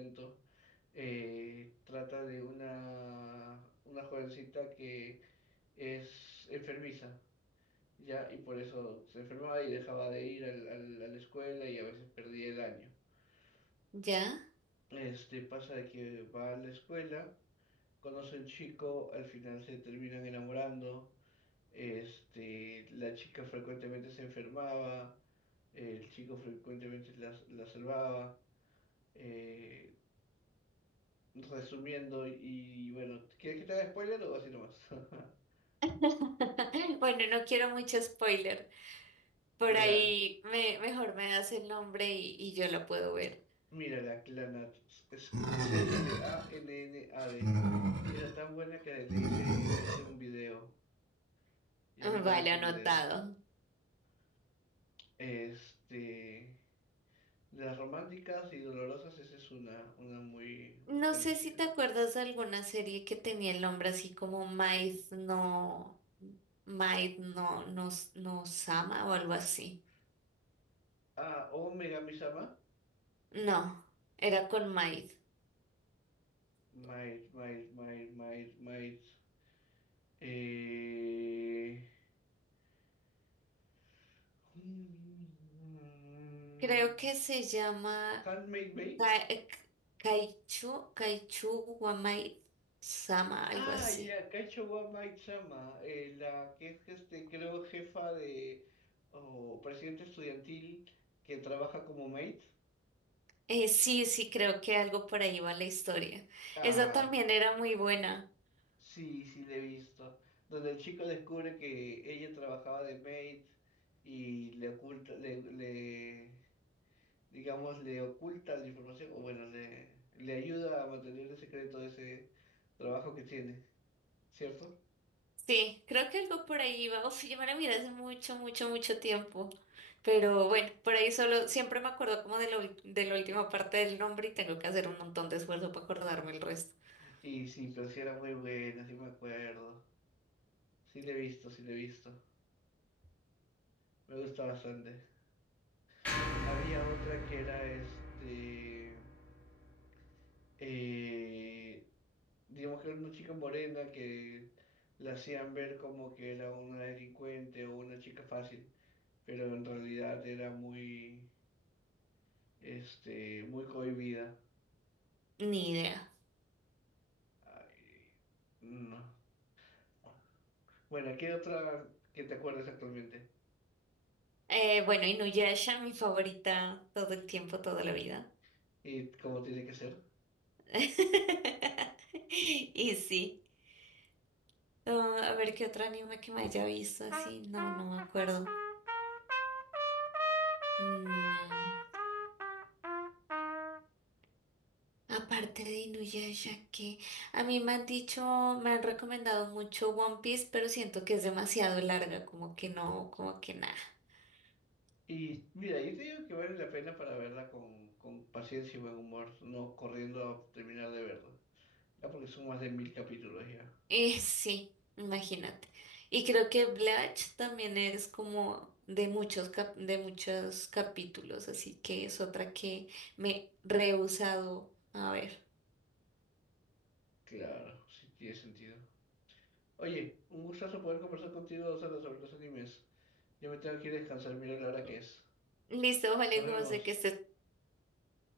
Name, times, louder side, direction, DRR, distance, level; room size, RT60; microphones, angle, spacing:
voice 1, 0.0-5.3 5.8-7.2 8.0-12.9 13.3-13.6 14.9-17.3 18.0-21.0 21.7-25.1 25.7-28.3 29.1-29.9 31.3-35.3 39.7-40.1 43.7-45.3 45.6-50.7 52.0-53.0 55.2-56.5 57.5-61.3 71.2-72.5 76.7-79.2 80.2-82.0 83.9-84.1 84.5-86.9 88.2-89.0 93.5-98.6 99.1-100.8 101.2-102.5 106.6-107.0 108.8-113.4 114.0-116.4 117.3-123.6 124.3-124.7 137.0-139.8 140.9-142.2 144.1-145.1 145.9-149.1 150.6-151.8 152.5-154.4 155.0-158.7 159.3-161.2 162.6-164.3 167.5-168.1 168.6-169.1 169.6-170.2 170.7-171.9 172.1-173.2 177.8-178.1 178.8-180.0 205.1-211.8 212.0-213.7 227.3-228.8 229.3-229.4 229.8-232.8 233.4-235.2 236.3-237.0, left 1 dB, 40° left, 3 dB, 2.6 m, -44 dB
voice 2, 13.9-14.4 35.8-39.1 39.6-43.3 52.0-53.3 60.9-65.8 66.2-66.3 66.7-69.7 73.3-73.8 74.2-75.0 86.6-88.2 89.0-89.2 90.0-92.3 92.8-94.1 103.5-108.2 125.5-137.0 165.4-166.0 174.5-178.2 180.7-181.9 182.3-183.3 183.8-183.9 184.9-188.5 190.8-191.7 195.1-203.9 213.9-214.6 215.0-218.6 218.9-223.4 223.6-224.6 224.9-225.4 235.7-237.1, right 3 dB, 40° right, 8 dB, 1.3 m, -34 dB
Animal, 45.3-46.5 47.2-48.3 49.1-50.1, right 1 dB, 70° right, 1.8 m, -34 dB
sound 1, 146.0-150.4, left 1 dB, 10° left, 5.0 m, -42 dB
Trumpet, 187.1-187.3 187.6-193.8, right 1 dB, 15° right, 1.1 m, -37 dB
10.5 x 9.5 x 2.5 m, 0.33 s
head